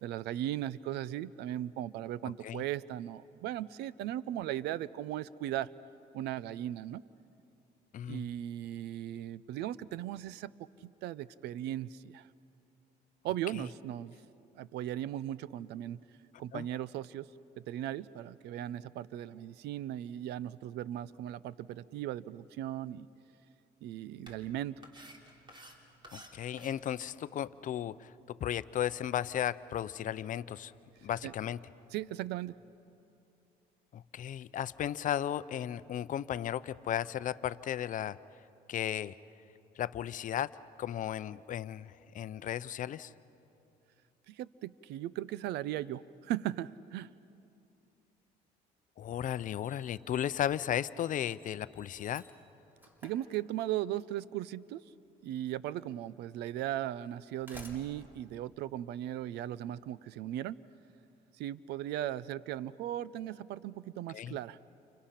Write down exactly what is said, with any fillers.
de las gallinas y cosas así, también como para ver cuánto Okey. cuestan o bueno, pues sí, tener como la idea de cómo es cuidar una gallina, ¿no? Ujú. Y, pues, digamos que tenemos esa poquita de experiencia. Obvio, nos Okey. nos apoyaríamos mucho con también Ajá. compañeros socios veterinarios para que vean esa parte de la medicina y ya nosotros ver más como la parte operativa de producción y y de alimento. Okey, entonces tu co tu tu proyecto es en base a producir alimentos, Eh, básicamente. sí, exactamente. Okey, ¿has pensado en un compañero que pueda hacer la parte de la que la publicidad como en en en redes sociales? Fíjate que yo creo que esa la haría yo. Órale, órale, ¿tú le sabes a esto de de la publicidad? Digamos que he tomado dos, tres cursitos y aparte como, pues, la idea nació de mí y de otro compañero y ya los demás como que se unieron, sí podría ser que a lo mejor tenga esa parte un poquito más Okey. clara.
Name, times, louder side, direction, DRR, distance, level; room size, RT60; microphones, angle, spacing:
voice 1, 0.0-5.7 6.1-7.0 8.1-10.5 10.8-12.3 13.2-14.1 14.5-16.0 16.4-17.3 17.6-23.1 23.8-24.8 31.2-31.3 31.9-32.6 44.3-47.1 53.0-54.9 55.2-60.6 61.4-64.6, right 12 dB, 80° right, 19 dB, 0.6 m, -37 dB
voice 2, 7.9-8.3 16.5-16.7 26.1-30.7 31.0-31.6 33.9-38.2 38.7-39.1 39.8-43.1 49.0-52.2 64.1-64.4, left 10 dB, 50° left, 15 dB, 0.6 m, -35 dB
sound 1, 24.2-32.7, right 1 dB, 30° right, 3.3 m, -59 dB
Slam, 48.8-48.9 49.6-50.1 50.4-50.7 51.0-53.9 55.1-55.2 56.0-56.1 57.1-59.4, left 1 dB, 10° right, 3.5 m, -55 dB
30.0 x 29.5 x 5.8 m, 2.8 s
cardioid pair, 110°, 17 cm